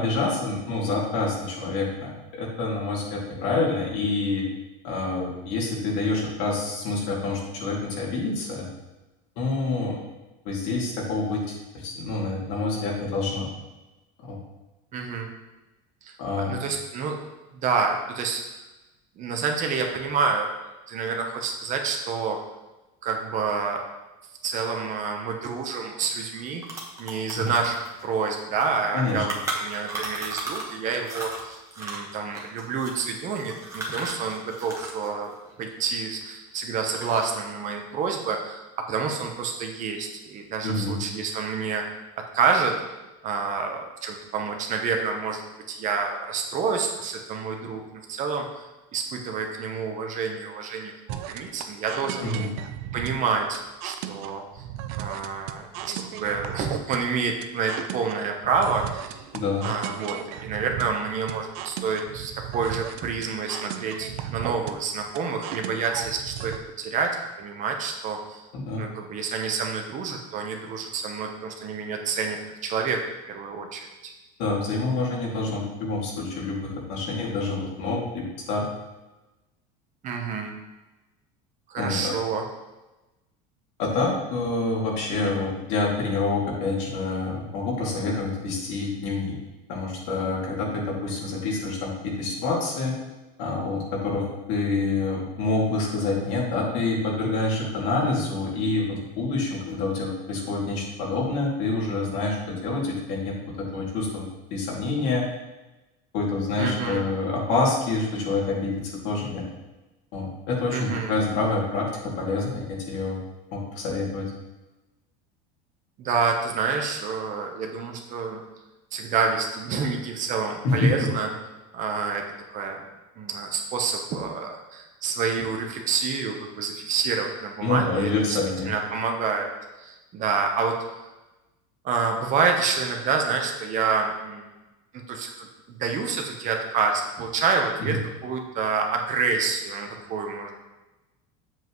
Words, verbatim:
Обижаться, ну, за отказ на человека- это, на мой взгляд, неправильно. И, а, если ты даешь отказ с мыслью о том, что человек на тебя обидится, ну, вот здесь такого быть, то есть, ну, на на мой взгляд, не должно. Вот. Мгм. А, ну, А то есть, ну да, ну, то есть, на самом деле я понимаю, ты, наверно, хочешь сказать, что как бы в целом, э, мы дружим с людьми не из-за Мгм. наших просьб, да. А я вот, Конечно. у меня, например, есть друг, и я его, м, там люблю и ценю не не потому, что он готов, а, пойти всегда согласным на мои просьбы, а потому что он просто есть. И даже в Мгм. случае, если он мне откажет, а, в чём-то помочь, наверно, может быть, я расстроюсь, потому что это мой друг, но в целом, испытывая к нему уважение и уважение к его границам, я должен Мгм. понимать, что, а, что как бы он имеет на это полное право. Да. А, вот. И, наверно, мне, может быть, стоит с такой же призмой смотреть на новых знакомых, не бояться, если что, их потерять, а понимать, что, ну, Да. как бы, если они со мной дружат, то они дружат со мной, потому что они меня ценят как человека, в первую очередь. Да, взаимоуважение должно быть в любом случае, в любых отношениях, даже вот в новых или в старых. Мгм. Вот так. Хорошо. А так, э, вообще, вот для тренировок, опять же, могу посоветовать вести дневник. Потому что когда ты, допустим, записываешь там какие-то ситуации, а, вот, в которых ты мог бы сказать "нет", да, ты подвергаешь их анализу, и вот в будущем, когда у тя происходит нечто подобное, ты уже знаешь, что делать, у тебя нет вот этого чувства вот и сомнения, какой-то, вот знаешь, Мгм. э, опаски, что человек обидится, тоже нет. Вот. Это очень Мгм. такая здравая практика, полезная, я те её могу посоветовать. Да, ты знаешь, э, я думаю, что всегда вести дневники в целом полезно. А, это такая, м, а, способ, а, свою рефлексию как бы зафиксировать на Ну да, бумаге. Это универсальный. действительно помогает. Да, а вот, а, бывает ещё иногда, знаешь, что я, м, ну, то есть это даю всё-таки отказ и получаю в ответ Мгм. какую-то агрессию, ну, такую, может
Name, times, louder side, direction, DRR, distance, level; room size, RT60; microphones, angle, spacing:
voice 1, 0.0-4.4 4.8-8.6 9.4-10.0 10.4-13.5 14.2-14.4 16.2-16.5 27.3-27.5 28.9-29.3 40.6-41.0 52.2-52.5 59.3-59.7 68.5-68.8 74.4-78.7 81.8-82.1 83.8-89.4 89.7-92.9 93.4-104.3 104.5-105.2 106.1-109.5 110.1-111.9 112.2-113.2 113.5-114.3 120.6-121.1 127.6-128.7 137.8-138.0, left 3 dB, 65° left, -3 dB, 2.6 m, -27 dB
voice 2, 14.9-15.3 16.0-17.2 17.5-18.7 19.2-20.5 20.9-22.4 23.0-23.8 24.4-38.6 38.9-41.8 42.3-42.8 43.2-45.4 45.7-48.7 48.9-52.3 52.9-54.6 55.0-59.2 59.6-68.4 68.8-73.0 73.3-73.9 80.0-80.5 81.7-82.4 106.6-107.0 110.7-111.2 116.0-118.4 118.9-121.3 121.7-122.2 122.5-122.8 123.2-128.4 128.7-131.0 131.8-134.5 134.9-140.5, right 5 dB, 40° right, 3 dB, 1.1 m, -28 dB
sound 1, 26.0-26.1 26.4-30.8 31.0-35.1 35.3-36.5 36.8-37.5, right 2 dB, 15° right, 1.5 m, -35 dB
sound 2, 51.1-66.6, right 11 dB, 65° right, 0.6 m, -35 dB
7.6 x 7.2 x 3.2 m, 1.1 s
supercardioid pair, 140°, 20 cm